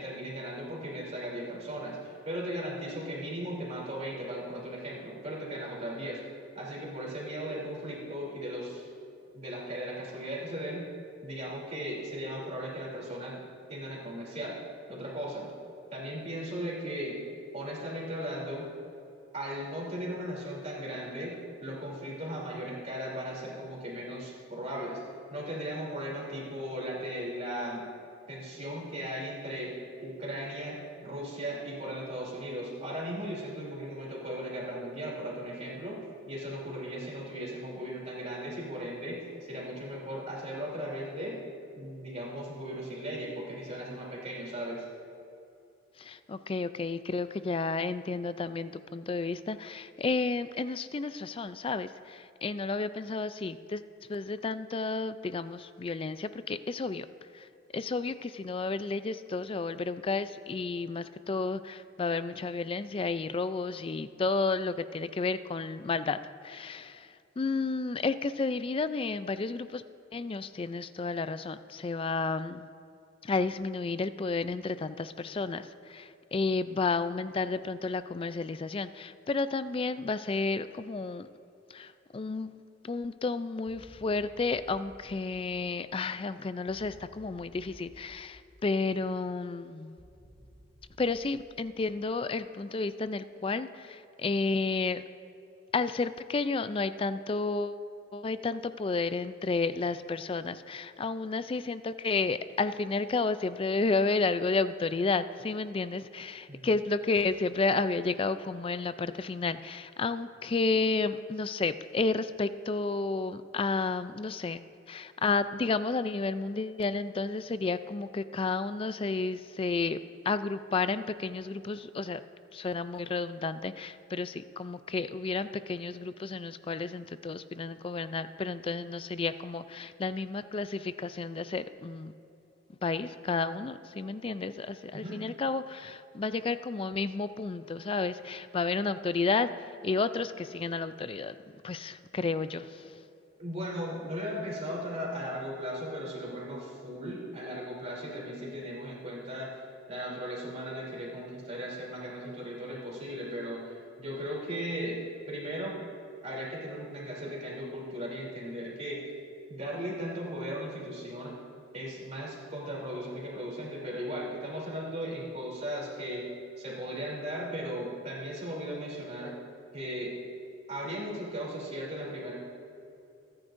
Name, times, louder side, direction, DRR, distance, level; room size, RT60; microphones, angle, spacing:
voice 1, 0.0-6.2 6.5-8.9 9.3-10.8 11.2-14.6 14.9-15.5 15.9-17.1 17.5-18.7 19.3-21.3 21.6-25.0 25.3-27.9 28.3-30.8 31.0-36.0 36.2-41.3 41.7-44.9 106.5-106.7 134.9-135.2 143.4-155.0 155.3-155.8 156.2-159.0 159.5-161.3 161.7-166.2 166.6-169.3 169.7-170.1 170.7-172.3, equal, 35° right, -4 dB, 3.1 m, -37 dB
voice 2, 46.0-53.8 54.1-57.1 57.3-57.5 57.7-69.8 70.1-72.7 73.2-81.3 81.7-82.5 82.8-90.0 91.0-95.0 95.7-97.8 98.1-114.6 114.9-120.0 120.2-122.2 122.5-132.1 132.8-141.3 141.6-143.0, left 3 dB, 25° left, 13 dB, 0.3 m, -31 dB
sound 1, 83.7-86.0 86.7-89.0 90.0-92.2, equal, 5° right, 2.6 m, -56 dB
23.0 x 9.9 x 2.6 m, 2.7 s
head